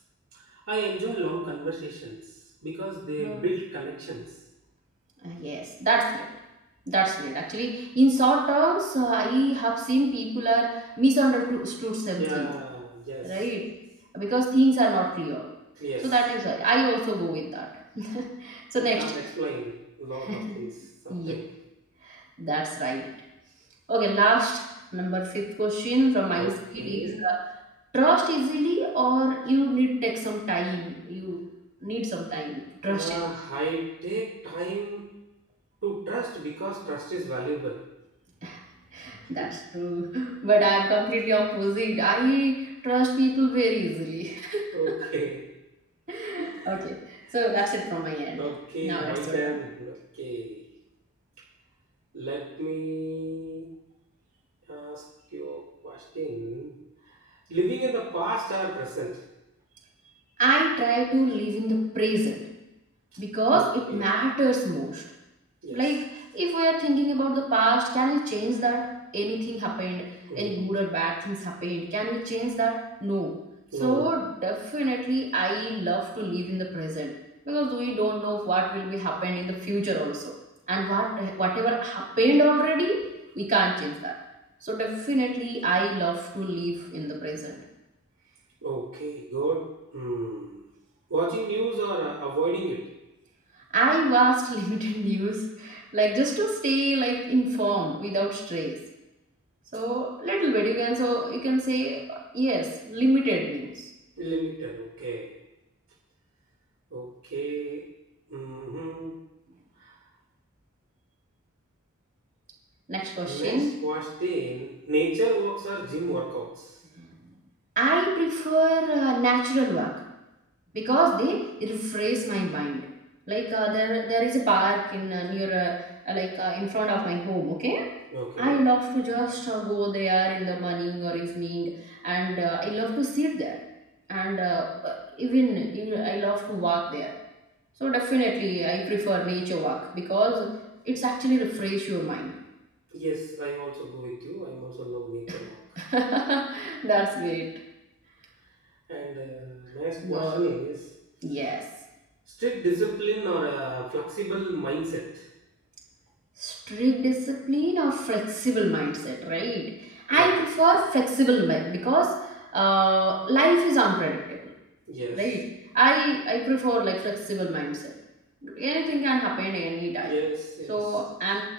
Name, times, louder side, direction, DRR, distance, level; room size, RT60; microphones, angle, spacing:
voice 1, 0.7-2.2 2.6-4.2 12.2-13.4 15.8-16.1 18.8-20.7 21.0-21.4 26.4-27.2 32.9-35.1 35.8-37.8 39.4-39.5 44.7-45.4 46.4-46.9 47.2-47.3 48.4-50.6 52.1-53.7 54.7-55.0 55.3-56.7 57.5-59.2 63.5-64.2 65.6-65.8 70.3-70.7 73.7-74.1 88.6-89.6 89.9-90.6 91.1-92.8 104.2-105.3 106.9-107.8 108.3-109.1 109.8-110.0 113.2-116.7 128.1-128.6 142.9-145.6 148.9-150.9 152.4-155.3 160.1-160.4 164.9-165.2 170.0-170.9, right 2 dB, 65° right, -3 dB, 2.0 m, -31 dB
voice 2, 5.2-6.2 6.9-12.5 13.2-13.6 14.1-15.4 16.0-17.7 17.9-19.0 20.2-20.6 21.1-21.3 22.0-23.1 23.9-27.3 27.9-31.4 31.8-33.2 38.4-38.6 38.9-44.7 46.1-48.5 48.8-49.4 60.4-62.4 63.2-65.0 65.7-66.0 66.3-68.9 69.1-70.1 70.3-73.3 73.8-77.1 77.4-80.3 80.7-83.0 83.3-84.1 84.6-87.6 93.7-98.8 99.7-103.9 112.9-113.7 117.0-117.1 117.8-119.9 120.7-122.9 123.3-127.9 128.4-133.5 134.1-137.1 137.8-140.5 140.8-142.3 145.3-145.4 145.8-147.5 150.0-150.4 151.2-151.6 156.4-164.5 165.1-165.4 165.7-167.9 168.4-170.1 170.7-171.4, right 2 dB, 40° right, -1 dB, 3.3 m, -25 dB
29.5 x 11.0 x 2.3 m, 0.94 s
head